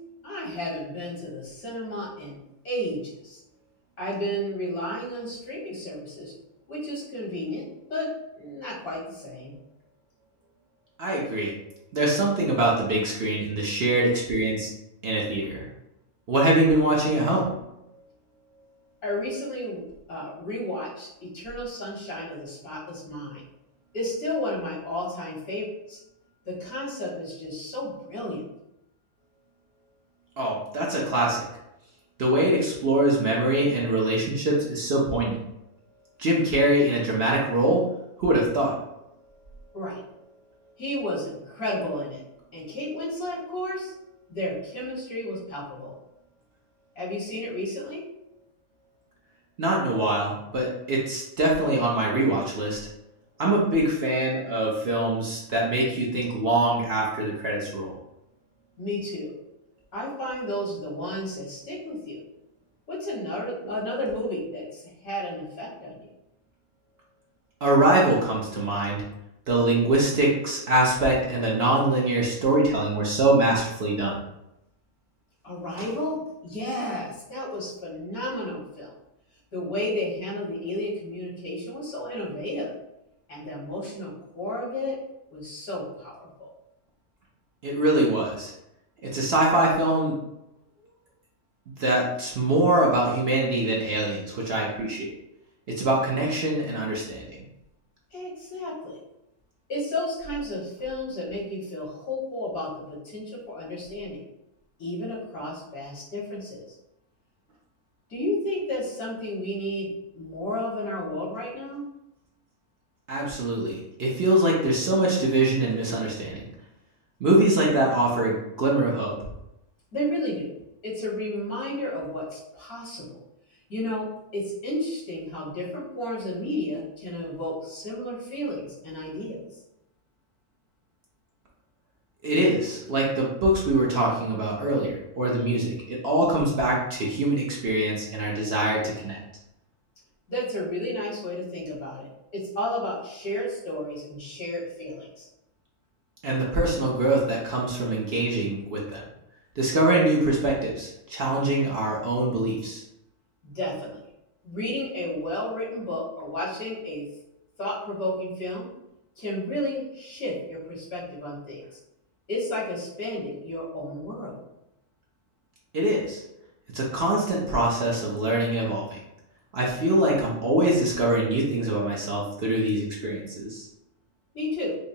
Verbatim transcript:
I haven't been to the cinema in ages. I've been relying on streaming services, which is convenient, but not quite the same. I agree. There's something about the big screen and the shared experience in a theater. What have you been watching at home? I recently uh, rewatched Eternal Sunshine of the Spotless Mind. It's still one of my all time favorites. The concept is just so brilliant. Oh, that's a classic. The way it explores memory and relationships is so poignant. Jim Carrey in a dramatic role? Who would have thought? Right. He was incredible in it. And Kate Winslet, of course, their chemistry was palpable. Have you seen it recently? Not in a while, but it's definitely on my rewatch list. I'm a big fan of films that make you think long after the credits roll. Me too. I find those are the ones that stick with you. What's another another movie that's had an effect on you? Arrival comes to mind. The linguistics aspect and the nonlinear storytelling were so masterfully done. Arrival? Yes, that was phenomenal film. The way they handled the alien communication was so innovative, and the emotional core of it was so powerful. It really was. It's a sci fi film that's more about humanity than aliens, which I appreciate. It's about connection and understanding. Exactly. It's those kinds of films that make you feel hopeful about the potential for understanding, even across vast differences. Do you think that's something we need more of in our world right now? Absolutely. It feels like there's so much division and misunderstanding. Movies like that offer a glimmer of hope. They really do. It's a reminder of what's possible. You know, it's interesting how different forms of media can evoke similar feelings and ideas. It is, like the books we were talking about earlier, or the music. It all comes back to human experience and our desire to connect. That's a really nice way to think about it. It's all about shared stories and shared feelings. And the personal growth that comes from engaging with them, discovering new perspectives, challenging our own beliefs. Definitely. Reading a well written book or watching a thought provoking film can really shift your perspective on things. It's like expanding your own world. It is. It's a constant process of learning and evolving. I feel like I'm always discovering new things about myself through these experiences. Me too.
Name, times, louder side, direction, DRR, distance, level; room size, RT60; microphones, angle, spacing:
voice 1, 0.2-2.4 2.6-3.4 4.0-6.3 6.7-7.6 7.9-9.6 19.0-23.4 23.9-26.0 26.5-28.4 39.7-40.0 40.8-42.2 42.5-43.9 44.3-45.9 47.0-48.1 58.8-59.4 59.9-62.2 62.9-66.1 75.4-78.9 79.5-82.7 83.3-85.0 85.3-86.5 98.1-99.0 99.7-104.2 104.8-106.8 108.1-111.9 119.9-120.5 120.8-123.2 123.7-129.6 140.3-145.3 153.4-154.0 154.4-157.1 157.6-158.7 159.2-161.6 162.3-164.4 174.3-174.8, left 1 dB, 85° left, -6 dB, 2.0 m, -32 dB
voice 2, 11.0-11.5 11.9-14.7 15.0-15.7 16.3-17.5 30.4-31.5 32.2-35.4 36.2-37.8 38.2-38.7 49.6-52.8 53.4-57.9 67.6-69.0 69.5-74.2 87.6-88.5 89.1-90.2 91.8-95.1 95.7-97.3 113.1-116.5 117.2-119.1 132.2-139.2 146.2-149.0 149.6-152.8 165.7-166.2 166.7-169.0 169.5-173.7, right 1 dB, 55° right, -3 dB, 0.8 m, -23 dB
5.1 x 2.0 x 2.7 m, 0.84 s
omnidirectional pair, 1.5 m